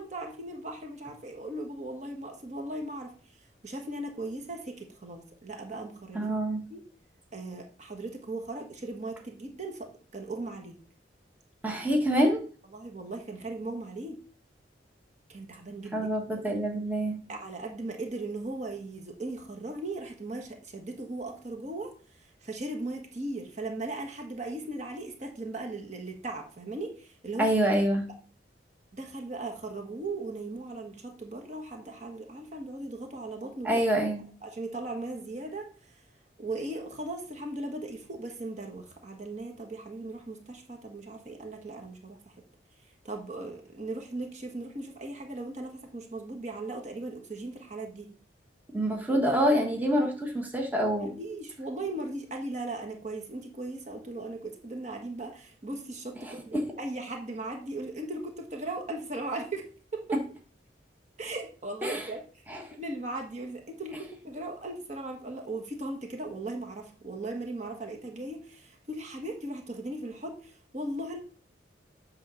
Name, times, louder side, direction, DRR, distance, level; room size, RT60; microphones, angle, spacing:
voice 1, 0.0-3.1 3.6-6.3 6.7-6.8 7.3-9.9 10.1-10.8 12.7-14.2 15.3-16.1 17.3-21.9 22.4-26.9 27.2-27.5 28.9-33.7 34.4-35.7 36.4-42.2 43.0-48.1 51.0-59.6 59.9-60.0 61.2-62.2 62.7-70.3 70.7-71.2, right 2 dB, 40° right, 1 dB, 1.4 m, -38 dB
voice 2, 6.1-6.6 11.6-12.4 15.9-17.2 27.4-28.1 33.6-34.2 48.7-51.1 56.2-56.6 61.8-62.1 62.5-62.6, equal, 10° right, 0 dB, 1.4 m, -26 dB
8.6 x 3.7 x 6.3 m, 0.39 s
head